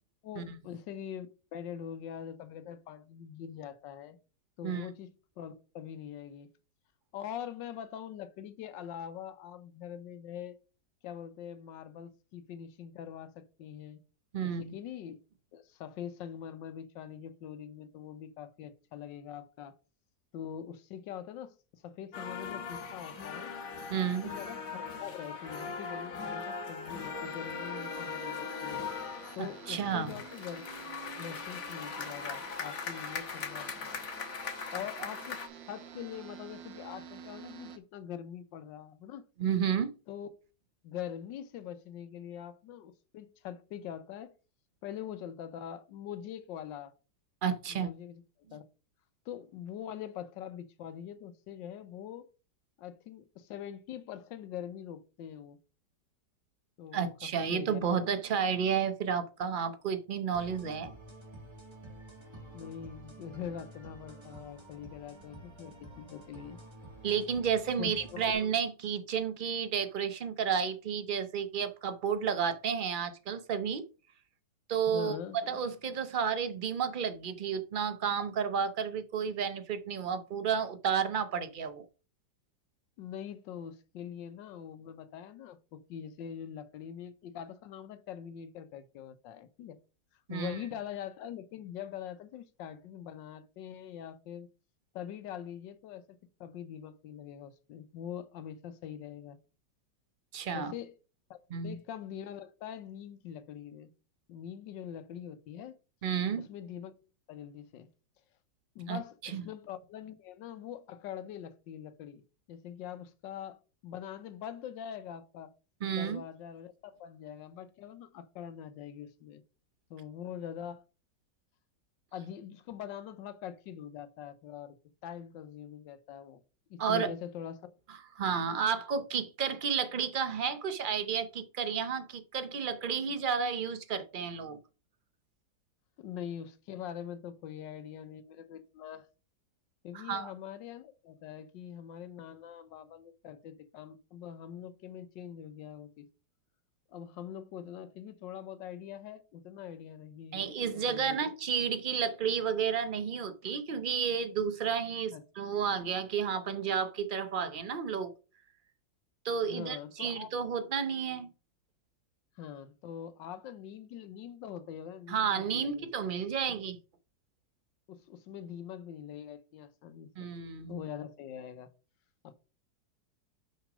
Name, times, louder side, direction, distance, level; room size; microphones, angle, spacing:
voice 1, 0.2-4.2 4.6-6.5 7.1-10.6 11.0-14.0 14.4-15.2 15.5-19.7 20.3-23.5 24.2-28.8 29.3-30.6 31.2-34.1 34.7-39.3 40.1-40.3 40.8-44.3 44.8-46.9 47.7-48.2 48.5-48.6 49.3-52.3 52.8-55.6 56.8-57.8 62.5-66.6 67.8-68.3 74.9-75.4 83.0-89.8 90.3-94.5 94.9-96.0 96.4-99.4 100.5-100.9 101.3-101.4 101.6-103.9 104.3-105.8 106.4-106.9 107.3-107.9 108.7-112.2 112.5-115.5 116.0-119.4 119.9-120.8 122.1-124.8 125.0-126.4 126.7-127.7 136.0-139.1 139.8-146.1 146.9-151.2 155.1-155.2 159.5-160.3 162.4-165.9 167.9-170.3 170.7-171.7 172.2-172.3, left 9 dB, 85° left, 1.4 m, -43 dB
voice 2, 14.3-14.7 23.9-24.3 29.7-30.1 39.4-39.9 47.4-47.9 56.9-60.9 67.0-73.8 74.7-75.2 75.5-81.8 90.3-90.6 100.3-100.7 101.5-101.8 106.0-106.5 108.9-109.4 115.8-116.2 126.8-127.1 128.2-134.6 139.9-140.3 150.3-158.1 159.2-161.3 165.1-166.8 170.2-170.8, right 7 dB, 70° right, 0.4 m, -31 dB
sound 1, 22.1-35.5, left 5 dB, 55° left, 1.5 m, -40 dB
sound 2, 27.2-37.8, right 7 dB, 85° right, 1.6 m, -50 dB
sound 3, 60.3-68.3, right 1 dB, 15° right, 1.5 m, -50 dB
6.0 x 5.6 x 4.9 m
omnidirectional pair, 1.9 m